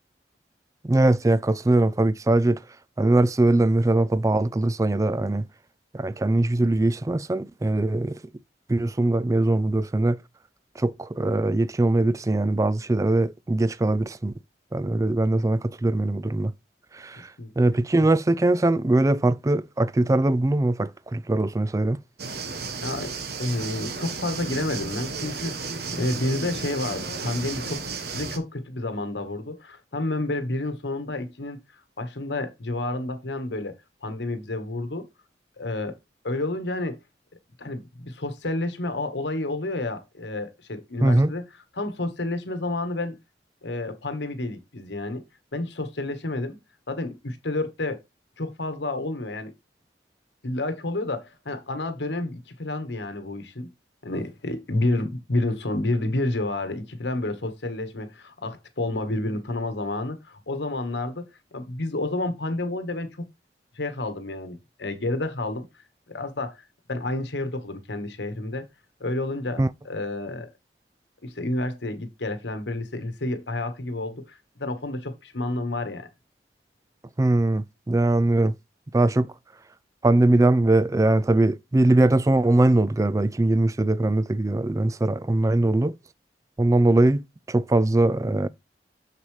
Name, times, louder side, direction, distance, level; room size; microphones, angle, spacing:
voice 1, 0.8-2.6 3.0-5.5 5.9-8.2 8.7-10.2 10.8-14.3 14.7-16.5 16.9-17.3 17.6-22.0 41.0-41.3 69.6-69.7 77.2-78.5 78.9-79.3 80.0-85.9 86.6-87.2 87.5-88.5, right 2 dB, 20° right, 0.3 m, -21 dB
sound 1, 22.2-28.4, right 4 dB, 60° right, 1.3 m, -33 dB
voice 2, 22.8-27.8 28.1-31.6 32.0-33.7 34.0-35.0 35.6-35.9 36.2-37.0 37.6-41.4 41.8-43.2 43.6-45.2 45.5-46.6 46.9-48.0 48.4-49.5 50.4-53.7 54.0-63.3 63.7-65.7 66.1-68.7 69.0-70.5 71.2-76.1, left 2 dB, 75° left, 1.3 m, -30 dB
7.0 x 6.8 x 3.2 m
head